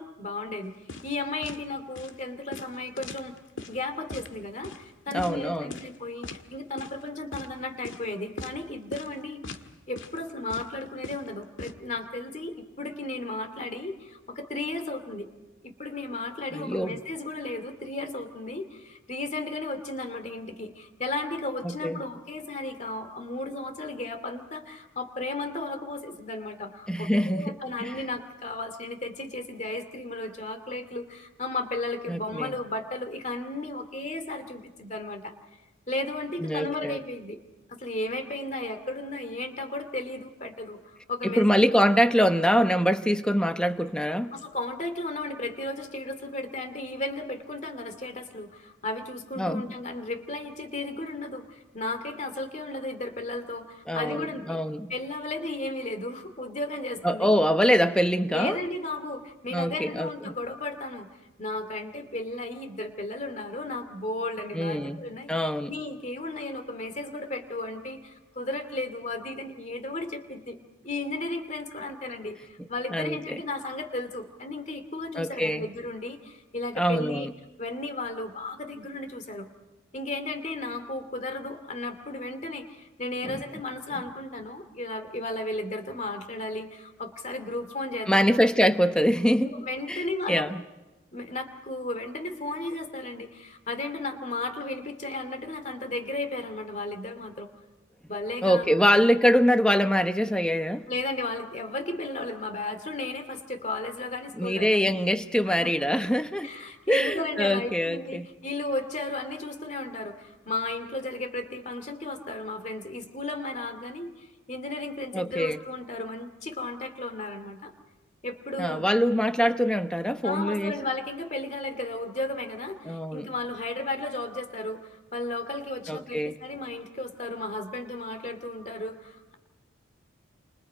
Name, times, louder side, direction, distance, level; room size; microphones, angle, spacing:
voice 1, 0.0-3.3 3.7-9.4 9.9-15.3 15.6-35.3 35.9-37.4 37.7-41.6 44.3-54.6 54.9-57.3 58.3-61.1 61.4-70.6 70.8-77.3 77.6-79.5 79.9-88.4 89.4-90.5 91.1-97.5 98.1-99.0 100.9-105.0 105.6-105.7 106.4-117.7 118.2-118.8 120.2-129.3, left 2 dB, 35° left, 2.6 m, -34 dB
sound 1, 0.9-1.1 1.4-1.6 2.0-2.1 2.5-3.8 4.1-4.3 4.6-4.8 5.2-5.3 5.7-6.0 6.2-6.4 6.8-7.0 7.3-7.5 7.8-8.0 8.4-8.6 8.9-9.1 9.4-9.7 10.0-10.2 10.5-11.7, left 3 dB, 80° left, 1.9 m, -39 dB
voice 2, 5.1-5.7 16.5-17.0 21.6-22.0 26.9-27.9 32.1-32.5 36.4-37.0 41.2-44.3 49.4-49.7 53.9-54.9 57.0-58.6 59.5-60.3 64.5-65.0 65.3-65.7 72.9-73.4 75.1-75.7 76.7-77.3 83.2-83.4 88.1-89.5 89.9-90.6 98.4-100.9 104.4-106.5 106.9-108.3 115.1-115.6 118.6-120.7 122.8-123.3 125.9-126.3, equal, 5° left, 1.0 m, -24 dB
29.5 x 29.0 x 5.1 m
head